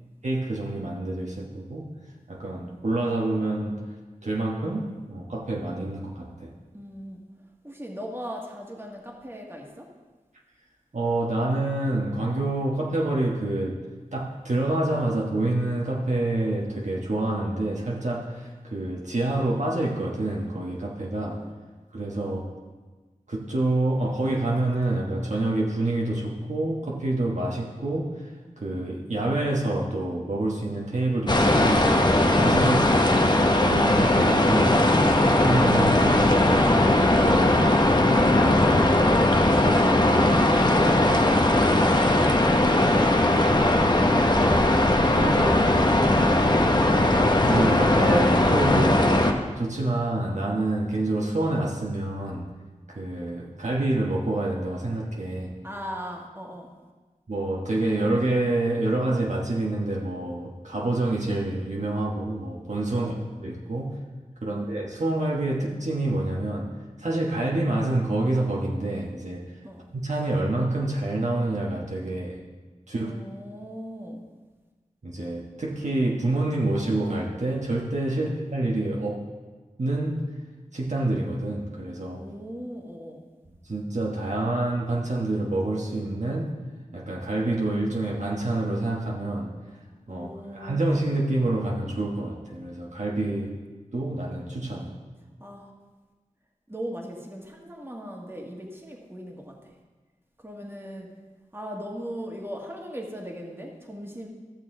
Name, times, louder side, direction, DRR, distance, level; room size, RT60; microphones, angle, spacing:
voice 1, 0.2-1.9 2.3-3.8 4.2-6.5 10.9-13.8 14.1-21.4 21.9-22.4 23.3-28.1 28.6-31.9 32.3-34.8 35.3-36.7 37.2-37.6 45.2-45.9 47.4-48.2 48.5-49.0 49.6-52.5 52.9-55.5 57.3-63.1 63.4-64.0 64.4-66.7 67.0-69.4 69.9-72.4 72.9-73.1 75.0-79.2 79.8-80.2 80.7-82.2 83.5-86.5 86.9-89.5 90.1-93.5 93.9-95.0, right 2 dB, 60° right, -2 dB, 1.2 m, -27 dB
voice 2, 6.7-7.2 7.6-9.9 21.2-21.5 22.1-22.4 32.6-33.2 38.1-44.3 46.4-46.5 48.0-48.3 55.6-56.7 62.9-63.2 64.4-64.6 69.6-69.8 72.9-74.2 78.2-78.3 82.1-83.2 90.1-91.0 95.4-95.7 96.7-99.7 100.4-101.1 101.5-104.3, equal, 15° right, -1 dB, 1.8 m, -39 dB
sound 1, 31.3-49.3, left 1 dB, 30° left, 0.9 m, -19 dB
13.5 x 6.6 x 3.7 m, 1.3 s
wide cardioid pair, 40°, 14 cm